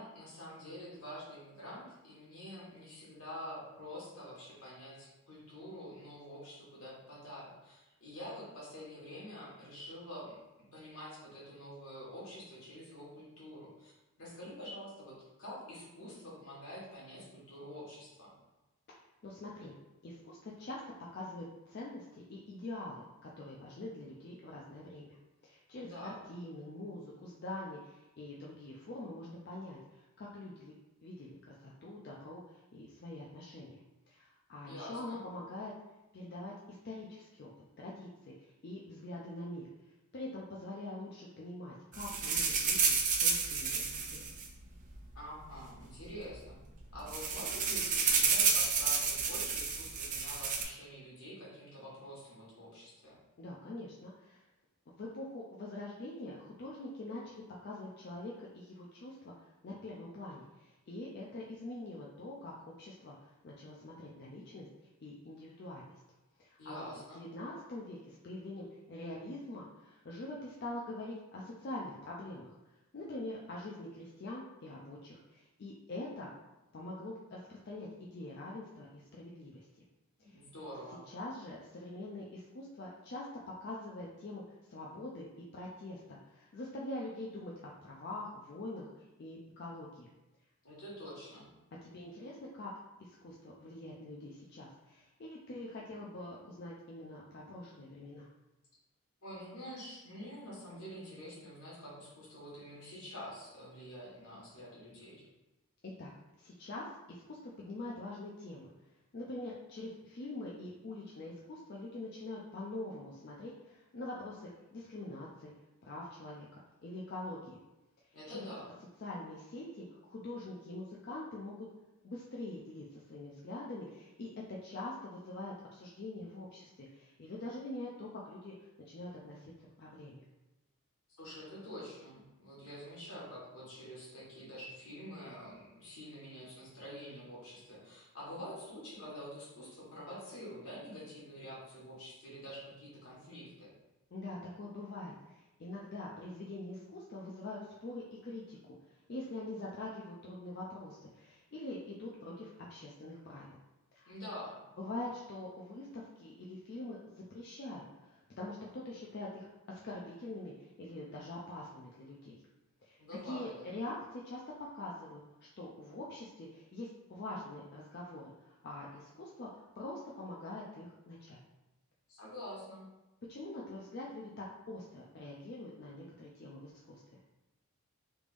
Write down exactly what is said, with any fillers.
На самом деле дважды иммигрант, и мне не всегда просто вообще понять культуру нового общества, куда я попадаю. И я вот в последнее время решила понимать вот это новое общество через его культуру. Расскажи, пожалуйста, вот как искусство помогает понять культуру общества? Но смотри, искусство часто показывает ценности и идеалы, которые важны для людей в разное время. Через Да, картины, музыку, здания и другие формы можно понять, как люди видели красоту, добро и свои отношения. А еще оно ясно. помогает передавать исторический опыт, традиции и взгляды на мир, при этом позволяя лучше понимать, как живут люди в той или иной культуре. Ага, интересно. А вот может ли история подсказывать больше искусство меняло отношение людей к каким-то вопросам вот в обществе? Да, конечно. В эпоху Возрождения художники начали показывать человека и его чувства на первом плане, и это изменило то, как общество начало смотреть на личность и индивидуальность. А вот в Ясно. девятнадцатом веке с появлением реализма живопись стала говорить о социальных проблемах, например, о жизни крестьян и рабочих, и это помогло распространять идеи равенства и справедливости. Здорово. Сейчас же современное искусство часто показывает тему свободы и протеста, заставляя людей думать о правах, войнах и экологии. Это точно. А тебе интересно, как искусство влияет на людей сейчас? Или ты хотела бы узнать именно про прошлые времена? Ой, ну знаешь, мне на самом деле интереснее узнать, как искусство вот именно сейчас э, влияет на взгляды людей. Итак, сейчас искусство поднимает важные темы. Например, через фильмы и уличное искусство люди начинают по-новому смотреть на вопросы дискриминации, прав человека или экологии. Это Через да. социальные сети художники и музыканты могут быстрее делиться своими взглядами, и это часто вызывает обсуждение в обществе или даже меняет то, как люди начинают относиться к проблеме. Слушай, это точно. Вот я замечаю, как вот через такие даже фильмы м, сильно меняются настроения в обществе. А бывают случаи, когда вот искусство провоцирует, да, негативную реакцию в обществе или даже какие-то конфликты. Да, такое бывает. Иногда произведения искусства вызывают споры и критику, если они затрагивают трудные вопросы или идут против общественных правил. Да, Бывает, что выставки или фильмы запрещают, потому что кто-то считает их оскорбительными или даже опасными для людей. Такие бывает. реакции часто показывают, что в обществе есть важные разговоры, а искусство просто помогает их начать. Согласна. Почему, на твой взгляд, люди так остро реагируют на некоторые темы в искусстве?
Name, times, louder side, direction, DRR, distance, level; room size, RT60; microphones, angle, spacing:
voice 1, 0.0-10.4 10.7-13.9 14.2-18.3 25.7-26.2 34.6-35.2 45.1-46.6 46.9-53.2 66.6-67.2 80.2-81.0 90.6-91.5 99.2-105.2 118.1-118.7 131.2-143.7 154.0-154.6 163.0-163.7 172.1-172.8, equal, 80° left, -6 dB, 1.5 m, -47 dB
voice 2, 19.2-25.2 25.4-30.7 31.0-33.8 34.1-35.7 36.1-37.5 37.8-39.7 40.1-44.3 53.4-54.4 55.0-65.9 66.4-72.5 72.9-76.3 76.7-79.7 80.3-80.4 81.1-83.3 83.6-84.4 84.7-88.9 89.2-90.1 91.8-92.7 93.0-98.3 105.8-106.1 106.4-108.7 109.1-115.5 115.8-117.6 118.3-118.5 119.0-121.7 122.0-129.5 129.8-130.2 144.1-148.8 149.1-153.6 153.9-154.1 154.8-157.0 157.3-162.4 162.8-164.4 164.7-171.4 173.3-177.2, left 2 dB, 45° left, -4 dB, 0.4 m, -44 dB
sound 1, 41.9-45.2 46.0-46.1 46.3-46.5 46.8-50.6, right 5 dB, 35° right, 0.4 m, -31 dB
3.5 x 3.2 x 2.5 m, 1.0 s
head